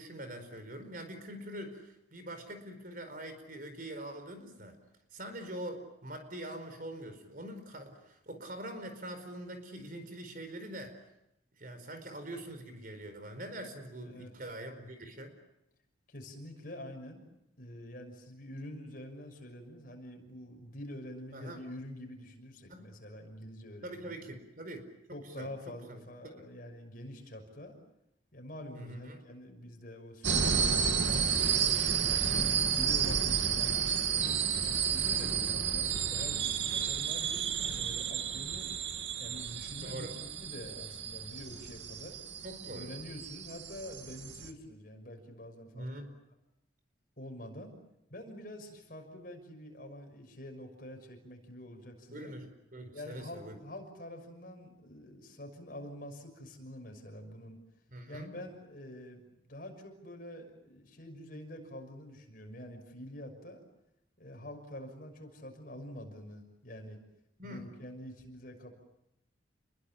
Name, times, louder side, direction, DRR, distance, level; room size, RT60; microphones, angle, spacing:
voice 1, 0.0-4.8 5.1-11.0 11.6-15.3 21.3-21.6 22.7-22.8 23.8-24.9 25.4-25.5 25.9-26.0 28.7-29.2 32.2-32.4 39.8-40.1 42.4-42.9 45.7-46.1 52.1-53.6 57.9-58.3 67.4-67.7, right 1 dB, 45° right, 8 dB, 4.7 m, -44 dB
voice 2, 14.0-14.4 16.1-17.2 17.6-24.1 25.1-27.8 28.3-31.4 32.0-38.7 39.2-42.2 42.7-45.9 47.2-47.7 48.1-52.3 52.9-57.6 58.1-63.6 64.2-67.0 67.4-68.7, left 1 dB, 45° left, 4 dB, 6.3 m, -46 dB
sound 1, 30.2-44.5, right 7 dB, 75° right, 2.1 m, -31 dB
29.5 x 22.0 x 8.5 m, 0.83 s
head